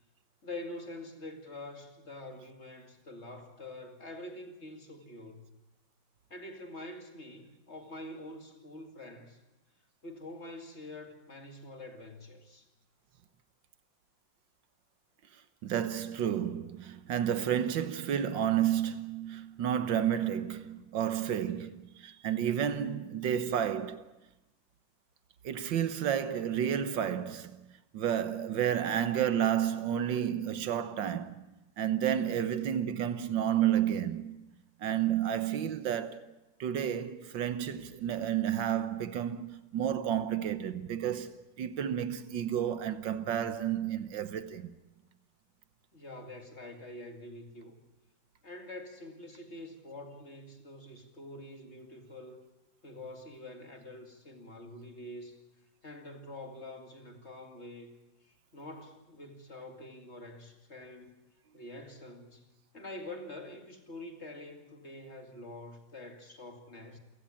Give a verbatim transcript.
The innocence, the trust, the arguments, the laughter, everything feels so pure. And it reminds me of my own school friends with whom I shared many small adventures. That's true. And the friendships feel honest, not dramatic or fake. And even they fight, it feels like real fights where, where anger lasts only a short time and then everything becomes normal again. And I feel that today friendships n- and have become more complicated because people mix ego and comparison in everything. Yeah, that's right. I agree with you. And that simplicity is what makes those stories beautiful because even adults in Malgudi days handle problems in a calm way, not with shouting or extreme reactions. And I wonder if storytelling today has lost that softness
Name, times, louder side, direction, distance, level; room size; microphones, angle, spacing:
voice 1, 0.4-5.6 6.3-9.4 10.0-12.7 45.9-47.8 48.4-52.5 52.8-55.4 55.8-57.9 58.5-61.2 61.5-62.5 62.7-67.0, left 1 dB, 35° left, 2.5 m, -46 dB
voice 2, 15.6-24.1 25.4-27.6 27.9-31.5 31.8-34.4 34.8-36.3 36.6-44.7, right 9 dB, 75° right, 1.8 m, -31 dB
28.5 x 16.0 x 8.8 m
omnidirectional pair, 2.0 m